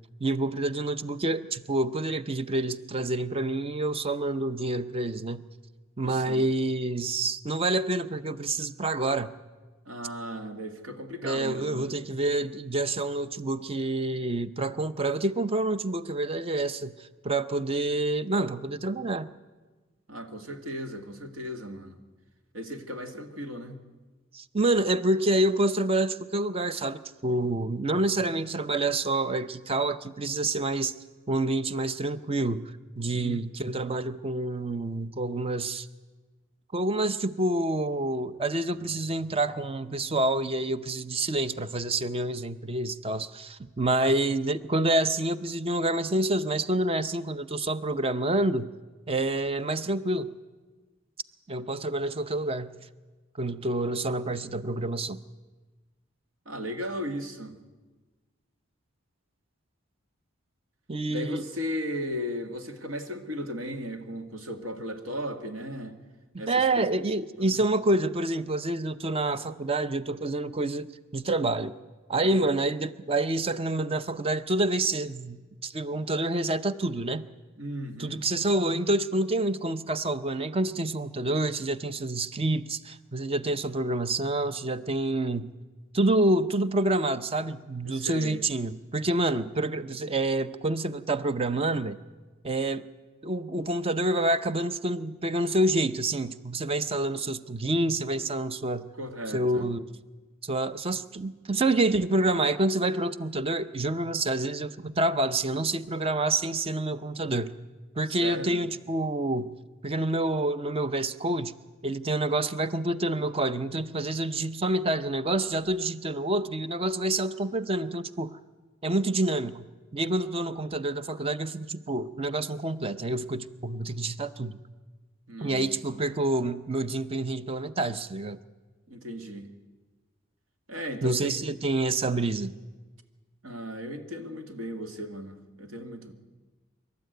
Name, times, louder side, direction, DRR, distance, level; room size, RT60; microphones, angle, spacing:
voice 1, 0.2-5.4 6.0-9.3 11.2-19.3 24.3-30.9 31.3-35.9 36.7-48.7 49.1-50.3 51.5-52.8 53.4-55.2 60.9-61.4 66.5-71.7 72.1-77.3 78.0-85.5 85.9-92.0 92.4-92.9 93.2-98.9 99.3-99.9 100.4-107.5 108.0-109.6 109.8-111.5 111.8-118.4 118.8-119.7 119.9-124.6 125.4-128.4 131.0-132.6, right 2 dB, 30° right, 13 dB, 0.7 m, -28 dB
voice 2, 6.0-6.5 9.9-12.0 20.1-22.0 22.5-23.8 33.1-33.4 56.5-57.6 61.1-66.0 66.4-66.9 67.4-67.6 72.2-72.4 77.6-78.3 87.8-88.4 99.0-99.7 108.1-108.7 125.3-125.7 128.9-129.5 130.7-131.4 133.4-136.1, equal, 80° right, 6 dB, 2.0 m, -36 dB
26.0 x 13.0 x 9.3 m, 1.3 s
head